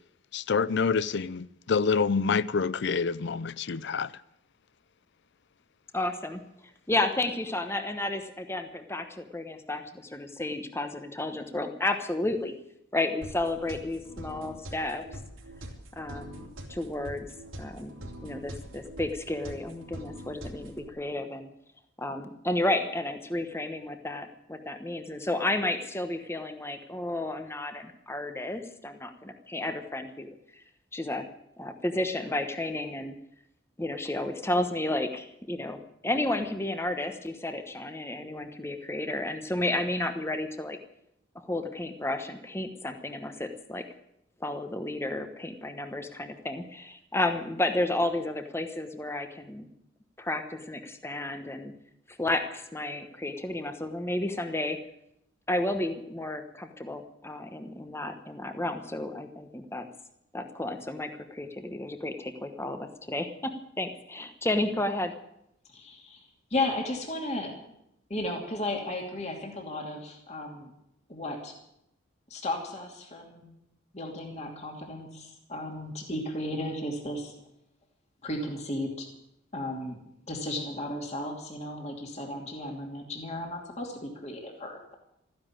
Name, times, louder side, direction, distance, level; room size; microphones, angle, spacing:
voice 1, 0.3-4.1, left 5 dB, 60° left, 0.5 m, -27 dB
voice 2, 5.9-6.4 6.9-12.5 12.9-15.2 15.9-17.3 17.6-18.0 18.2-21.5 22.0-30.3 30.9-31.2 31.6-33.2 33.8-40.8 41.3-43.8 44.4-49.7 50.2-51.7 52.2-54.8 55.5-59.9 60.3-65.1, left 1 dB, 15° left, 1.1 m, -32 dB
sound 1, 13.2-20.9, equal, 90° right, 3.2 m, -44 dB
voice 3, 65.7-67.5 68.1-70.7 71.1-71.5 72.3-73.5 73.9-77.3 78.2-79.1 79.5-80.0 80.3-84.9, left 1 dB, 35° left, 2.7 m, -34 dB
14.0 x 10.5 x 8.8 m
head